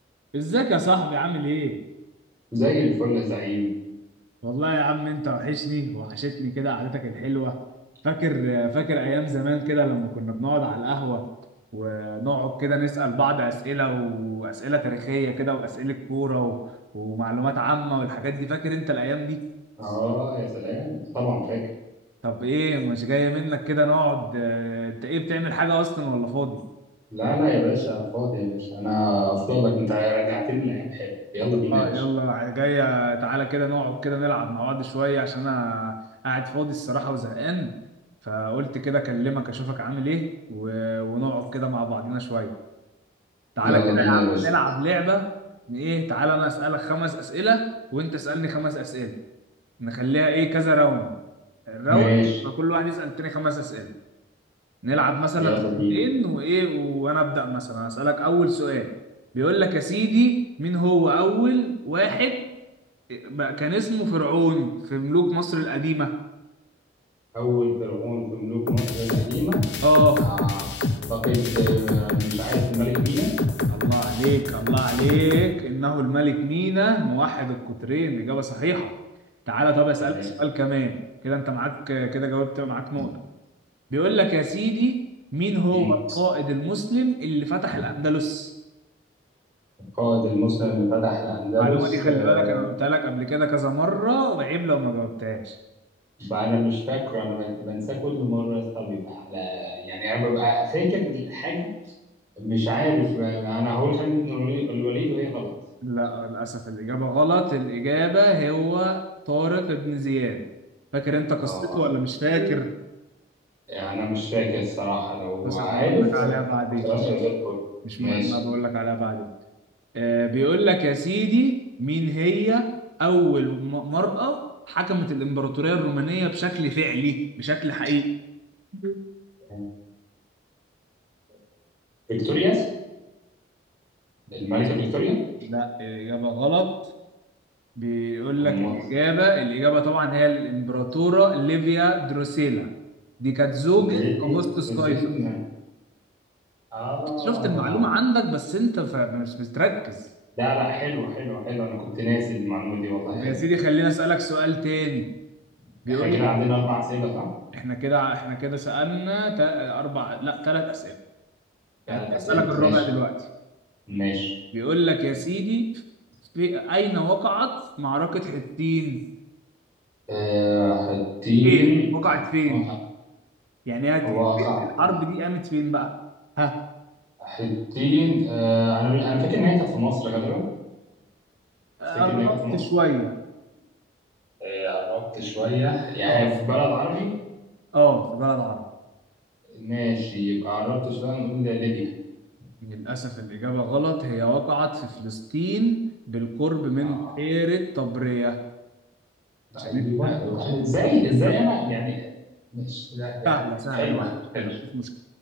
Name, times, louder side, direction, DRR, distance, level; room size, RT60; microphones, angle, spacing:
voice 1, 0.3-1.8 4.4-7.5 8.0-11.2 11.7-16.6 16.9-19.4 22.2-26.6 31.4-35.9 36.2-37.7 38.2-42.5 43.6-45.2 45.7-47.6 47.9-49.1 49.8-51.1 51.7-53.9 54.8-55.5 55.9-58.9 59.3-62.5 63.1-66.1 69.8-70.2 73.7-78.9 79.5-81.0 81.2-83.1 83.9-85.0 85.3-88.5 91.6-95.6 105.8-110.4 110.9-112.7 115.4-116.9 117.8-119.3 119.9-122.7 123.0-124.4 124.7-128.1 128.8-129.0 134.5-134.7 135.0-135.1 135.4-136.7 137.8-142.7 143.2-145.0 147.2-150.0 153.1-155.0 155.8-156.2 157.5-160.9 161.9-163.1 164.5-165.7 166.3-169.0 171.4-172.7 173.7-174.1 174.4-175.9 176.4-176.5 181.8-182.2 182.5-183.1 186.1-186.3 187.7-188.6 192.6-195.8 196.1-198.4 199.6-200.5 203.2-203.9 204.4-204.9, right 2 dB, 80° right, 6 dB, 1.2 m, -24 dB
voice 2, 2.5-3.7 19.8-21.6 27.1-32.0 43.6-44.4 51.9-52.4 55.4-55.9 67.3-69.6 70.1-70.6 71.1-73.3 80.0-80.2 85.7-85.9 89.9-92.6 96.2-101.7 102.4-105.5 111.4-111.8 113.7-116.4 116.8-117.6 118.0-118.4 129.5-129.6 132.1-132.6 134.3-135.1 138.4-138.7 143.8-144.4 144.7-145.4 146.7-147.9 150.3-153.3 155.9-157.3 161.9-162.8 163.9-164.3 170.1-171.8 172.5-172.6 174.0-174.6 177.2-180.4 181.9-182.6 184.4-187.2 189.5-191.9 196.8-197.2 199.5-202.1 202.5-203.4 203.7-204.6, left 1 dB, 15° right, -6 dB, 7.8 m, -24 dB
sound 1, 68.7-75.5, left 2 dB, 70° left, 0.9 m, -25 dB
21.0 x 7.5 x 8.2 m, 0.98 s
head